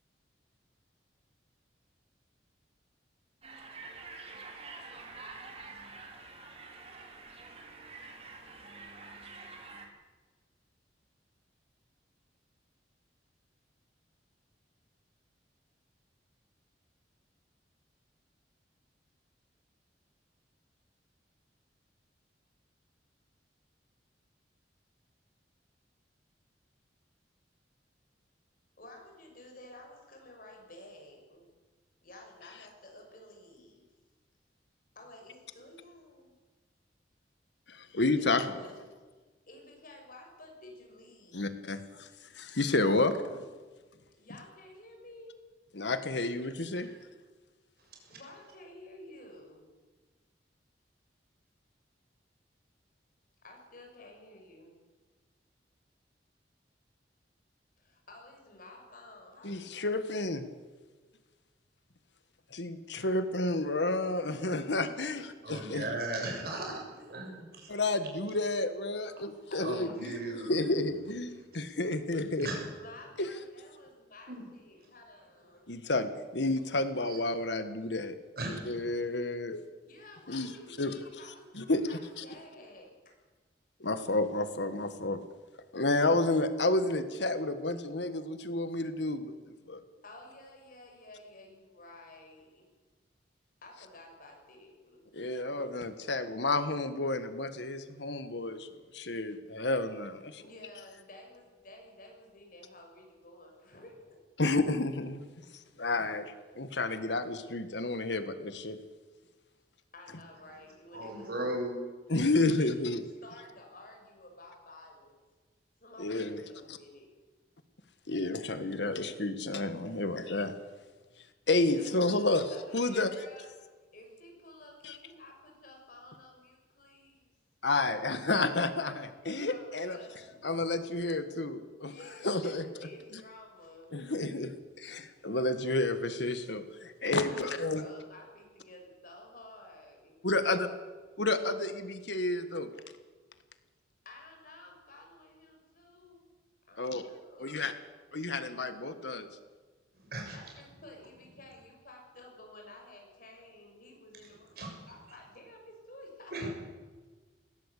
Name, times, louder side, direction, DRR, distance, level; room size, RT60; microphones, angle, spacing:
przed cyrkiem, 3.4-9.9, right 3 dB, 35° right, 3.4 m, -47 dB
voice 1, 28.8-31.5 32.0-33.8 34.9-36.3 38.2-38.8 39.5-41.5 44.2-45.3 48.1-49.7 53.4-54.8 57.8-59.7 69.5-70.8 72.7-75.8 79.8-82.9 90.0-92.7 93.6-95.1 100.4-103.9 109.9-111.3 112.2-112.7 113.1-115.2 115.8-117.1 121.6-123.5 123.9-127.3 129.4-130.5 131.8-132.5 132.8-133.9 137.2-140.5 141.1-141.2 144.0-146.2 146.7-147.7 150.3-156.3, left 1 dB, 50° left, 2 dB, 6.3 m, -52 dB
voice 2, 37.7-38.5 41.3-42.1 42.3-43.5 45.7-46.9 59.4-60.5 62.5-65.9 67.7-70.2 70.5-72.5 73.2-73.3 75.7-78.1 78.5-79.6 80.3-80.5 80.8-80.9 81.6-82.2 83.8-85.2 85.7-89.8 95.1-98.7 98.9-100.4 104.4-105.2 105.5-108.8 112.1-113.0 116.0-116.4 116.7-116.8 118.1-120.5 121.5-122.4 122.7-123.1 124.8-125.0 127.6-130.0 130.4-131.9 132.2-132.6 133.9-137.8 140.2-140.7 141.2-142.7 146.8-147.0 147.4-147.7 148.1-149.3, left 2 dB, 75° left, 11 dB, 1.5 m, -31 dB
voice 3, 65.4-67.7 69.6-71.1 71.5-71.6 72.4-72.6 74.3-74.4 77.0-77.2 78.3-78.6 110.9-111.8 149.9-150.3 154.6-154.9 156.3-156.5, right 1 dB, 60° right, 1 dB, 6.9 m, -37 dB
21.0 x 17.0 x 8.4 m, 1.3 s
head